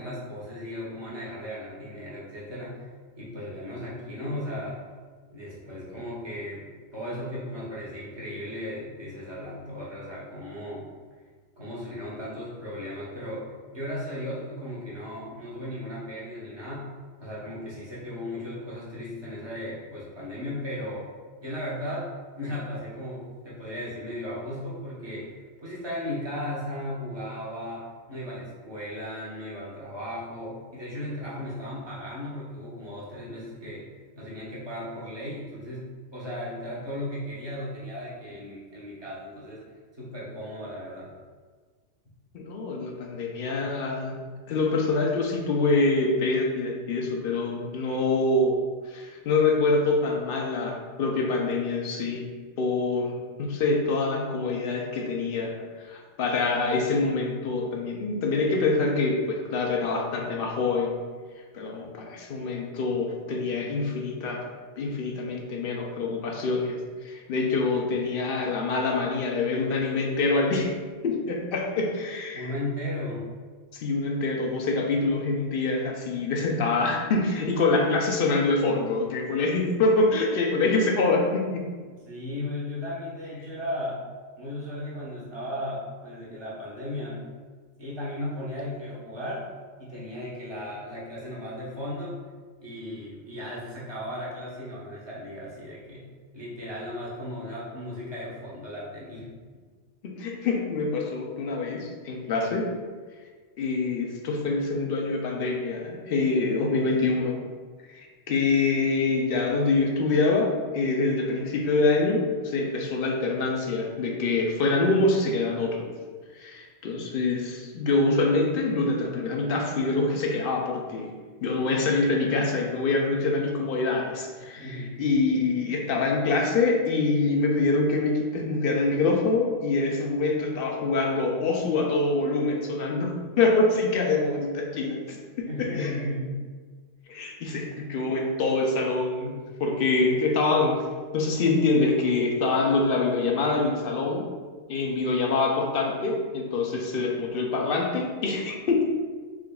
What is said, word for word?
las voces y yo cómo van a dejar de ganar dinero, etcétera. Y pues vemos aquí, ¿no? O sea, después como que todo eso que nos parecía increíble, dices a la torre, o sea, cómo, cómo surgieron tantos problemas, pero yo gracias a Dios como que no, no tuve ninguna pérdida ni nada, o sea, como que sí sé que hubo muchas cosas tristes en esa pues, pandemia, pero yo la verdad me la pasé como, te podría decir, medio a gusto, porque pues estaba en mi casa, jugaba, no iba a la escuela, no iba al trabajo, y de hecho en el trabajo me estaban pagando, porque hubo como dos, tres meses que nos tenían que pagar por ley, entonces, o sea, todo lo que quería lo tenía de que en, en mi casa, entonces, súper cómodo, la verdad. No, la pandemia, en lo personal yo sí tuve pérdidas y eso, pero no, no recuerdo tan mal la propia pandemia en sí, por, no sé, todas las comodidades que tenía para ese momento. También, también hay que pensar que, pues claro, era bastante más joven, pero para ese momento tenía infinita, infinitamente menos preocupaciones. De hecho, tenía la mala manía de ver un anime entero al día. Uno entero. Sí, un entero, doce capítulos en un día, así de sentada, y con las clases sonando de fondo, que el colegio, que el colegio se joda. Sí, pues yo también de hecho era muy usual cuando estaba, pues desde que la pandemia, sí, también me ponía de que jugar y tenía de que la, la clase nomás de fondo y, y ya después se acababa la clase y no me salía así de que literal nomás como una música de fondo la tenía. Me pasó una vez en clase, y esto fue el segundo año de pandemia, eh, dos mil veintiuno, que ya donde yo estudiaba, eh, desde el principio de año se empezó la alternancia de que fueran unos y se quedaran otros. Entonces, yo usualmente durante la primera mitad fui de los que se quedaba porque yo no voy a salir de mi casa y no voy a renunciar a mis comodidades. Y estaba en clase y me pidieron que me quite muteara el micrófono y en ese momento estaba jugando Osu a todo volumen sonando la música de Monster Kids. Y se escuchó en todo el salón porque estaban, no sé si entiendes que estaba dando la videollamada en el salón, en videollamada constante, entonces se desmuteó el parlante y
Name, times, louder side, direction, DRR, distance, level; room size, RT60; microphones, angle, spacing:
voice 1, 0.0-2.9 3.2-4.8 5.3-6.7 6.9-10.9 11.6-16.8 17.2-21.1 21.4-22.1 22.4-25.3 25.6-33.9 34.1-39.6 40.0-41.1 72.3-73.2 81.8-84.0 84.4-87.2 87.8-89.5 89.8-92.2 92.6-96.0 96.3-99.3 124.6-125.0 135.4-136.4 137.4-137.6, left 1 dB, 25° right, -7 dB, 0.9 m, -36 dB
voice 2, 42.3-44.2 44.5-52.3 52.6-61.0 61.5-64.4 64.8-70.8 71.0-72.5 72.9-73.0 73.7-81.8 100.0-102.7 103.6-107.4 107.9-115.9 116.3-121.1 121.4-136.0 137.1-140.9 141.1-144.3 144.7-148.8, left 3 dB, 60° left, 1 dB, 0.6 m, -25 dB
3.8 x 3.5 x 2.2 m, 1.5 s
omnidirectional pair, 1.3 m